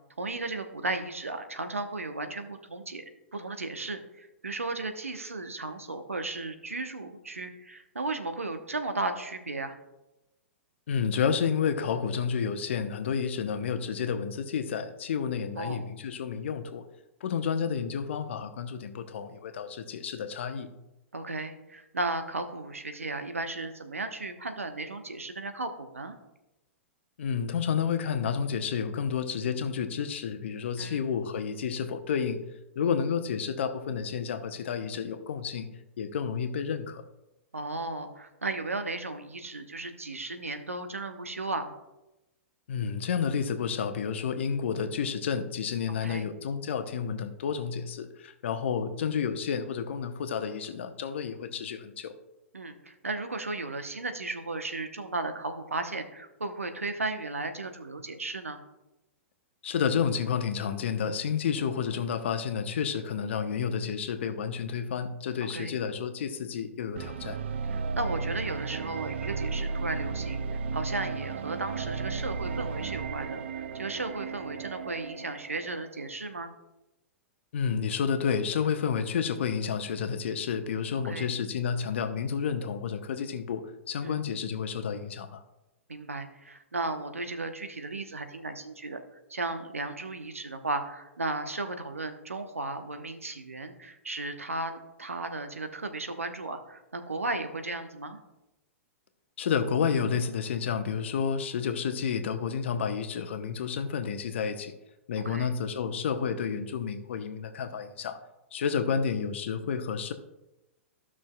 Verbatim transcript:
同一个这个古代遗址啊，常常会有完全不同解不同的解释。比如说这个祭祀场所或者是居住区，那为什么会有这么大区别啊？嗯，主要是因为考古证据有限，很多遗址呢没有直接的文字记载，器物呢也难以明哦确说明用途。不同专家的研究方法和关注点不同，也会导致解释的差异。，OK，那考古学界啊，一般是怎么样去判断哪种解释更加靠谱呢？嗯，通常呢会看哪种解释有更多直接证据支持，比如说器嗯，物和遗迹是否对应。如果能够解释大部分的现象和其他遗址有共性，也更容易被认可。哦，那有没有哪种遗址就是几十年都争论不休啊嗯，这样的例子不少，比如说英国的巨石阵，几十年来呢有？OK，宗教、天文等多种解释，然后证据有限或者功能复杂的遗址呢，争论也会持续很久。嗯，那如果说有了新的技术或者是重大的考古发现，会不会推翻原来这个主流解释呢？是的，这种情况挺常见的。新技术或者重大发现呢，确实可能让原有的解释被完全推翻，这对学界 OK，来说既刺激又有挑战。那我觉得有的时候啊，一个解释突然流行，好像也和当时的这个社会氛围是有关的。这个社会氛围真的会影响学者的解释吗嗯，你说的对，社会氛围确实会影响学者的解释。比如说，某些？OK，时期呢强调民族认同或者科技进步，相关解嗯，释就会受到影响了。明白。那我对这个具体的例子还挺感兴趣的。像良渚遗址的话，那社会讨论中华文明起源，使它它的这个特别受关注啊。那国外也会这样子吗？是的，国外也有类似的现象，比如说十九世纪德国经常把遗址和民族身份联系在一起，美国呢 OK，则受社会对原住民或移民的看法影响，学者观点有时会和社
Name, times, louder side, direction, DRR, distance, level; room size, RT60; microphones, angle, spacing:
voice 1, 0.2-3.0 3.3-9.7 15.5-15.8 21.1-26.1 30.8-31.0 37.5-41.7 46.0-46.3 52.5-58.6 65.5-65.7 67.6-76.5 81.0-81.3 84.0-84.1 85.9-89.0 89.3-98.2 105.2-105.5, right 2 dB, 85° right, 8 dB, 0.9 m, -35 dB
voice 2, 10.9-16.8 17.2-20.7 27.2-32.4 32.8-35.7 36.0-37.0 42.7-52.1 59.6-67.4 77.5-85.4 99.4-104.7 105.1-108.2 108.5-110.1, left 7 dB, 60° left, 9 dB, 0.8 m, -30 dB
sound 1, 67.0-76.0, right 4 dB, 60° right, 0.6 m, -34 dB
15.0 x 6.1 x 2.3 m, 0.96 s
figure-of-eight pair, 105°, 7 cm